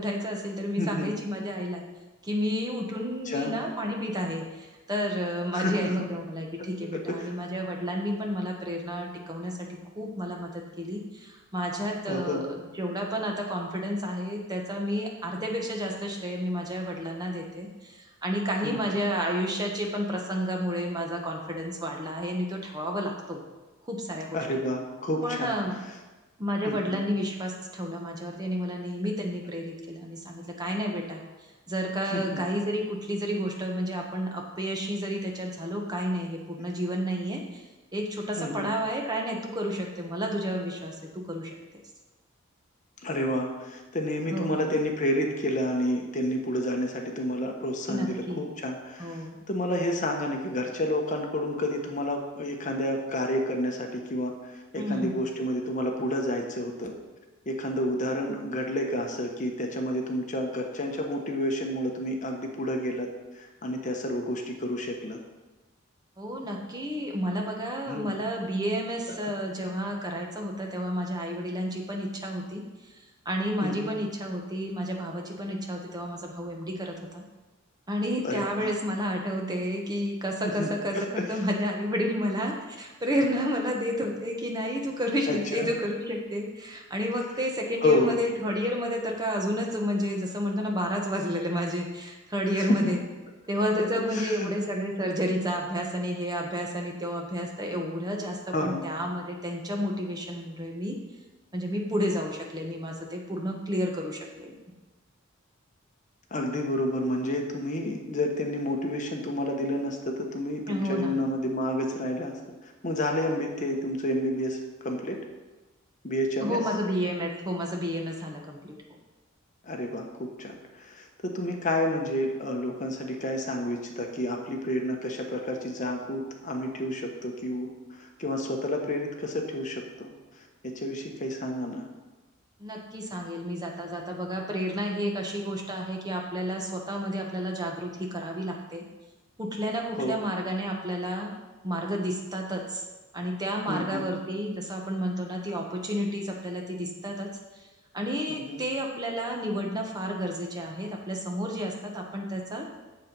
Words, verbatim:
उठायचं असेल तर मी हं, हं. सांगायची माझ्या आईला, की "मी उठून मी अच्छा. ना पाणी पीत आहे." तर अ, माझी आई मग म्हणायची, "ठीक आहे बेटा." आणि माझ्या वडिलांनी पण मला प्रेरणा टिकवण्यासाठी खूप मला मदत केली. माझ्यात अ, हो, हो. जेवढा पण आता कॉन्फिडन्स आहे, त्याचा मी अर्ध्यापेक्षा जास्त श्रेय मी माझ्या वडिलांना देते. आणि काही हं. माझ्या आयुष्याचे पण प्रसंगामुळे माझा कॉन्फिडन्स वाढला आहे आणि तो ठेवावा लागतो, खूप साऱ्या अरे गोष्टी. वाह! खूप पण छान. अ, माझ्या हं, हं. वडिलांनी विश्वास ठेवला माझ्यावरती आणि मला नेहमी त्यांनी प्रेरित केलं आणि सांगितलं, "काही नाही बेटा, जर का हं, हं. काही जरी कुठली जरी गोष्ट म्हणजे आपण अपयशी जरी त्याच्यात झालो, काही नाही, हे पूर्ण जीवन नाहीये. एक छोटासा हं, हं. पडाव आहे. काही नाही, तू करू शकते. मला तुझ्यावर विश्वास आहे. तू करू शकतेस." अरे वाह! तर नेहमी हो, तुम्हाला त्यांनी प्रेरित केलं आणि त्यांनी पुढे जाण्यासाठी तुम्हाला प्रोत्साहन दिलं. नक्की. खूप छान. हो. तर मला हे सांगा ना, की घरच्या लोकांकडून कधी तुम्हाला एखाद्या कार्य करण्यासाठी किंवा एखाद्या हं. गोष्टीमध्ये तुम्हाला पुढे जायचं होतं. एखादं उदाहरण घडलंय का असं, की त्याच्यामध्ये तुमच्या घरच्यांच्या मोटिव्हेशनमुळे तुम्ही अगदी पुढे गेलात आणि त्या सर्व गोष्टी करू शकलात? हो, नक्की. मला बघा, हं. मला बी-ए-एम-एस अ, जेव्हा करायचं होतं, तेव्हा माझ्या आई-वडिलांची पण इच्छा होती आणि हं, माझी हं. पण इच्छा होती. माझ्या भावाची पण इच्छा होती. तेव्हा माझा भाऊ एम-डी करत होता. आणि अरे वाह! त्यावेळेस मला आठवते, की कसं, कसं, कसं, कसं माझे आई-वडील मला प्रेरणा मला देत होते, की "नाही, तू करू शकते, अच्छा. तू करू शकते." आणि मग ते सेकंड हो. इयरमध्ये, थर्ड इयरमध्ये तर का अजूनच म्हणजे जसं म्हणतो ना बाराच वाजलेले माझे थर्ड इयरमध्ये. तेव्हा त्याचं म्हणजे एवढे सगळे सर्जरीचा अभ्यास आणि हे अभ्यास आणि तो अभ्यास तर एवढं जास्त हां, पण हां. त्यामध्ये त्यांच्या मोटिव्हेशनमुळे मी म्हणजे मी पुढे जाऊ शकले. मी माझं ते पूर्ण क्लिअर करू शकले मी. अगदी बरोबर. म्हणजे तुम्ही जर त्यांनी मोटिव्हेशन तुम्हाला दिलं नसतं, तर तुम्ही तुमच्या हो ना. जीवनामध्ये मागच राहिला असता. मग झालं एम-बी ते तुमचं एम-बी-बी-एस कंप्लीट? हो, बी-एच-एम-एस? माझं बी-ए-एम-एस हो, माझं बी-ए-एम-एस झालं कंप्लीट. हो. अरे वाह! खूप छान. तर तुम्ही काय म्हणजे अ, लोकांसाठी काय सांगू इच्छिता, की आपली प्रेरणा कशा प्रकारची जागृत आम्ही ठेवू शकतो किंवा किंवा स्वतःला प्रेरित कसं ठेवू शकतो? याच्याविषयी काही सांगा ना? नक्की सांगेल मी जाता-जाता. बघा, प्रेरणा ही एक अशी गोष्ट आहे, की आपल्याला स्वतःमध्ये आपल्याला जागृत ही करावी लागते. कुठल्या ना हो. कुठल्या मार्गाने आपल्याला मार्ग दिसतातच आणि त्या हं, हं. मार्गावरती जसं आपण म्हणतो ना, ती अपॉर्च्युनिटीज आपल्याला ती दिसतातच आणि हं, हं. ते आपल्याला निवडणं फार गरजेचे आहेत. आपल्या समोर जे असतात आपण त्याचा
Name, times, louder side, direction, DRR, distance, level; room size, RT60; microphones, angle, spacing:
voice 1, 0.0-1.8 2.2-9.6 9.9-23.4 23.8-24.6 25.2-25.8 26.4-31.2 31.7-37.7 37.9-41.8 44.3-44.6 47.9-48.4 49.0-49.4 54.8-55.2 66.2-72.6 73.2-77.2 77.9-93.0 93.5-100.9 101.5-104.6 110.7-111.2 116.4-118.8 132.6-138.8 139.4-141.3 141.6-142.8 143.1-147.7 147.9-152.7, equal, 20° right, 1 dB, 1.2 m, -31 dB
voice 2, 0.8-1.1 3.3-3.5 5.5-5.9 7.1-7.3 12.1-12.4 18.6-18.8 24.3-25.5 26.6-27.0 32.1-32.4 38.4-38.7 43.0-49.2 49.5-56.9 57.5-63.1 63.3-65.2 67.8-68.1 69.2-69.3 73.6-73.9 78.2-78.7 80.6-80.7 81.0-81.2 85.3-85.7 87.8-88.2 92.6-92.9 94.1-94.5 98.5-98.8 106.3-115.2 116.0-116.6 119.7-130.1 130.6-131.9 139.9-140.2 143.7-144.1 148.3-148.6, left 1 dB, 40° left, 2 dB, 1.2 m, -30 dB
7.4 x 7.3 x 5.4 m, 1.2 s
head